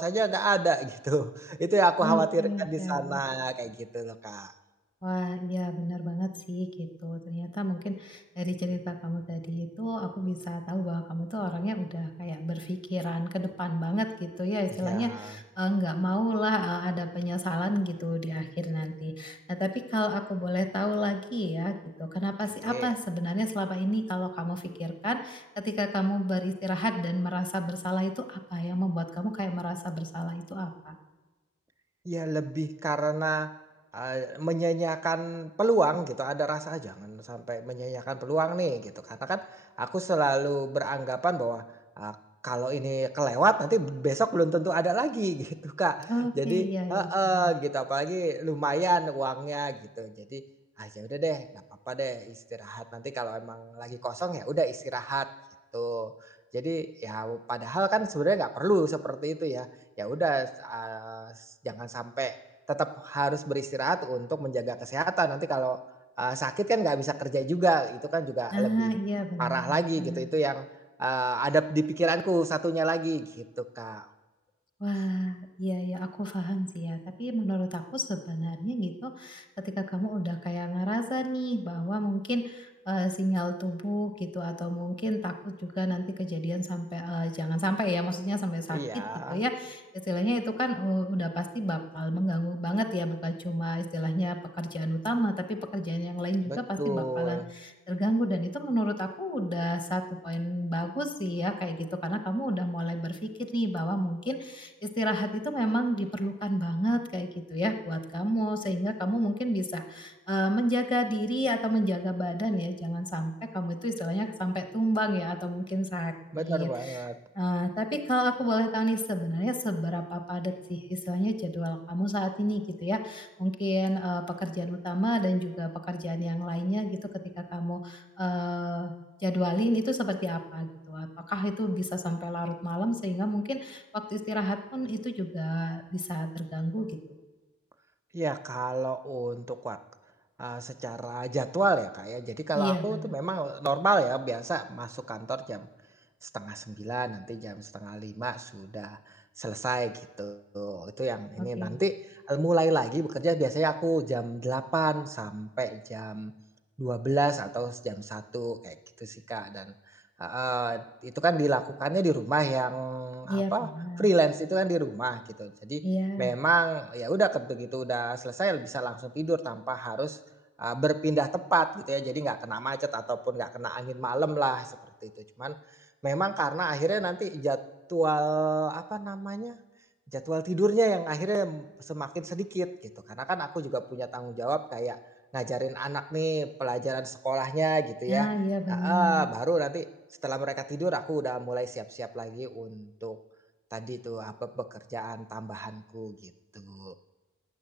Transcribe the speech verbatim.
Rasanya nggak ada gitu. Itu yang aku Oke khawatirkan di oke sana, oke. kayak gitu loh, Kak. Wah, iya benar banget sih gitu. Ternyata mungkin dari cerita kamu tadi itu aku bisa tahu bahwa kamu tuh orangnya udah kayak berpikiran ke depan banget gitu ya istilahnya, Iya. eee, nggak maulah, eee, ada penyesalan gitu di akhir nanti. Nah tapi kalau aku boleh tahu lagi ya gitu, kenapa sih apa Oke. sebenarnya selama ini kalau kamu pikirkan ketika kamu beristirahat dan merasa bersalah itu apa? Yang membuat kamu kayak merasa bersalah itu apa? Ya lebih karena, eee, menyanyiakan peluang gitu, ada rasa jangan sampai menyanyiakan peluang nih gitu. Karena kan aku selalu beranggapan bahwa, eee, kalau ini kelewat nanti besok belum tentu ada lagi gitu, Kak. Oke, iya Jadi iya heeh, paham. gitu apalagi lumayan uangnya gitu. Jadi, ah, ya udah deh nggak apa-apa deh istirahat, nanti kalau emang lagi kosong ya udah istirahat gitu. Jadi ya padahal kan sebenarnya nggak perlu seperti itu ya. Ya udah, eee, jangan sampai tetap harus beristirahat untuk menjaga kesehatan. Nanti kalau, eee, sakit kan nggak bisa kerja juga, itu kan juga Ah, lebih iya parah benar lagi gitu. benar. Itu yang, eee, ada di pikiranku satunya lagi gitu, Kak. Wah, iya iya, aku paham sih ya. Tapi menurut aku sebenarnya gitu, ketika kamu udah kayak ngerasa nih bahwa mungkin, eee, sinyal tubuh gitu atau mungkin takut juga nanti kejadian sampai, eee, jangan sampai ya, maksudnya sampai sakit gitu Iya, ya. Istilahnya itu kan, eee, udah pasti bakal mengganggu banget ya, bukan cuma istilahnya pekerjaan utama, tapi pekerjaan yang lain juga pasti bakalan betul. terganggu dan itu menurut aku udah satu poin bagus sih ya kayak gitu, karena kamu udah mulai berpikir nih bahwa mungkin istirahat itu memang diperlukan banget kayak gitu ya buat kamu, sehingga kamu mungkin bisa, eee, menjaga diri atau menjaga badan ya, jangan sampai kamu itu istilahnya sampai tumbang ya atau mungkin Bener sakit. banget. Eee, tapi kalau aku boleh tahu nih sebenarnya seberapa padat sih istilahnya jadwal kamu saat ini gitu ya? Mungkin, eee, pekerjaan utama dan juga pekerjaan yang lainnya gitu ketika kamu, eee, jadwalin itu seperti apa gitu? Apakah itu bisa sampai larut malam sehingga mungkin waktu istirahat pun itu juga bisa terganggu gitu? Ya kalau untuk wak eee, secara jadwal ya, Kak, ya. Jadi kalau Iya aku tuh benar. memang normal ya, biasa masuk kantor jam setengah sembilan nanti jam setengah lima sudah selesai gitu. Itu yang ini. Oke. Nanti, eee, mulai lagi bekerja biasanya aku jam delapan sampai jam dua belas atau jam satu kayak gitu sih, Kak. Dan heeh, itu kan dilakukannya di rumah yang Iya apa, benar. freelance itu kan di rumah gitu. Jadi Iya. memang ya udah kan begitu udah selesai bisa langsung tidur tanpa harus, eee, berpindah tempat gitu ya. Jadi nggak kena macet ataupun nggak kena angin malam lah seperti itu. Cuman memang karena akhirnya nanti jadwal apa namanya, jadwal tidurnya yang akhirnya semakin sedikit gitu. Karena kan aku juga punya tanggung jawab kayak ngajarin anak nih pelajaran sekolahnya gitu ya. Ah, iya Heeh, benar. baru nanti setelah mereka tidur aku udah mulai siap-siap lagi untuk tadi tuh apa, pekerjaan tambahanku gitu.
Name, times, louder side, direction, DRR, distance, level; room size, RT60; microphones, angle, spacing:
voice 1, 0.0-4.5 14.8-15.4 22.6-22.9 32.0-33.5 33.9-41.6 42.0-42.2 42.4-50.4 50.8-55.3 55.7-56.1 56.5-59.7 60.0-62.4 62.7-65.8 66.2-69.0 69.4-70.7 71.0-74.1 88.7-89.4 96.5-97.5 116.3-117.1 138.1-139.8 140.4-145.7 146.2-149.0 149.4-152.0 152.3-156.3 156.8-158.8 159.0-159.7 160.2-163.7 164.0-165.8 166.2-170.2 170.6-174.8 175.0-175.6 176.0-177.6 177.9-179.6 180.1-182.7 183.1-185.0 185.3-188.3 188.7-189.9 190.2-193.2 193.7-196.9, right 2 dB, 15° right, 12 dB, 0.4 m, -29 dB
voice 2, 2.0-3.2 5.0-31.0 46.1-47.5 68.5-70.3 74.8-117.0 117.3-127.0 127.4-128.9 129.2-136.9 142.5-143.1 151.4-151.8 163.3-164.1 165.8-166.3 188.1-189.3, equal, 25° left, 6 dB, 1.0 m, -30 dB
12.5 x 9.6 x 7.9 m, 1.2 s
head